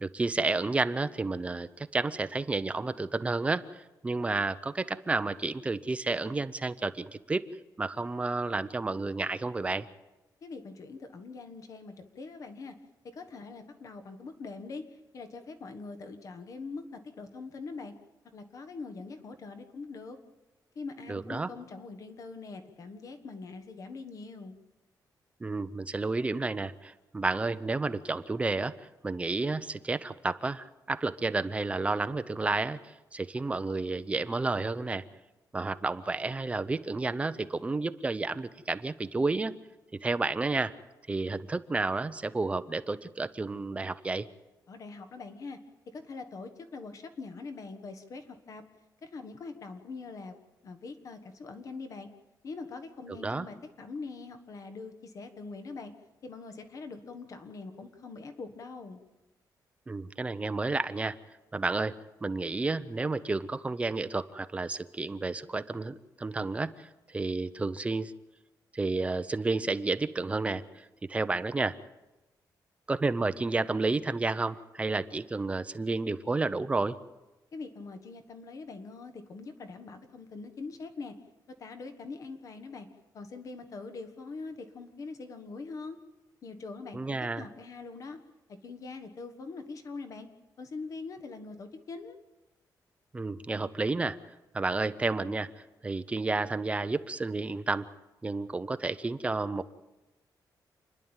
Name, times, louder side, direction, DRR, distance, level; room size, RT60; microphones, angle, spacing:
voice 1, 0.0-7.4 7.8-9.9 21.1-21.5 25.4-35.0 35.5-39.5 40.0-40.7 41.1-44.3 53.1-53.5 59.9-61.2 61.5-61.9 62.2-68.1 68.7-71.8 72.9-77.0 86.9-87.5 93.1-94.2 94.5-97.9 98.2-99.7, right 3 dB, 15° right, 12 dB, 0.6 m, -31 dB
voice 2, 10.4-12.8 13.0-14.8 15.1-17.9 18.2-20.2 20.7-24.5 44.7-45.6 45.9-48.6 49.0-50.4 50.6-52.1 52.4-55.9 56.2-59.0 77.5-81.1 81.6-82.9 83.1-86.0 86.4-88.2 88.6-90.3 90.6-92.2, left 4 dB, 50° left, 9 dB, 1.4 m, -43 dB
28.5 x 11.0 x 8.9 m, 1.0 s
wide cardioid pair, 170°, 7 cm